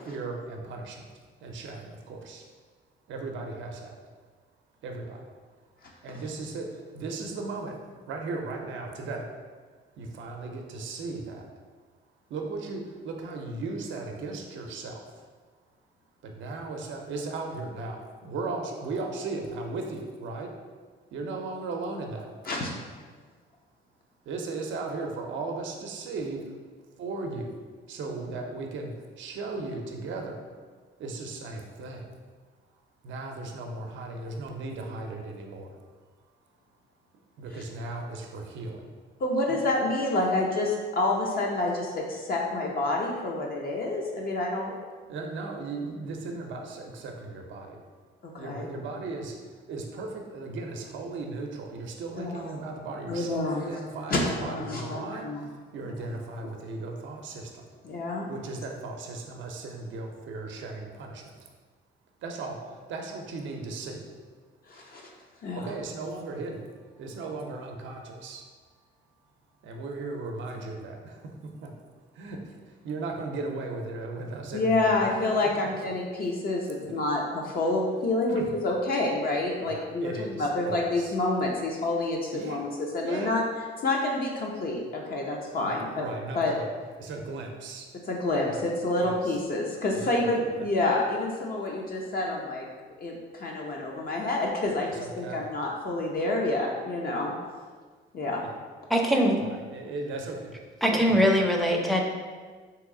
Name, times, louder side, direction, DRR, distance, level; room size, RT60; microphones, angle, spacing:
voice 1, 0.0-1.1 1.4-2.4 3.1-3.9 4.8-5.3 6.0-7.8 8.1-9.3 10.0-11.5 12.3-15.2 16.2-20.5 21.1-22.3 24.3-26.4 27.0-27.6 27.9-30.4 31.0-32.1 33.0-35.7 37.4-38.9 39.5-39.6 45.1-47.8 48.4-49.4 49.7-57.7 58.3-61.3 62.2-64.1 65.5-68.5 69.6-71.3 71.6-71.7 72.1-75.1 75.4-75.7 76.9-77.0 78.3-78.5 79.6-81.1 82.3-82.6 83.0-83.4 85.6-86.7 87.0-87.9 88.4-88.6 88.9-89.4 89.9-90.7 94.9-95.5 98.4-98.6 99.4-100.5 100.9-101.2, right 3 dB, 70° right, 2 dB, 0.6 m, -37 dB
voice 2, 39.2-44.7 48.3-48.6 52.2-52.5 53.1-53.7 54.1-55.5 55.8-56.1 57.8-58.3 64.7-65.1 65.4-65.7 74.5-80.1 80.4-83.4 83.8-86.1 86.3-86.5 88.1-92.7 93.0-97.3 98.1-98.4, left 2 dB, 50° left, -1 dB, 0.6 m, -28 dB
voice 3, 98.9-99.4 100.8-102.0, equal, ahead, 0 dB, 0.5 m, -22 dB
3.1 x 3.0 x 3.6 m, 1.5 s
cardioid pair, 90°, 20 cm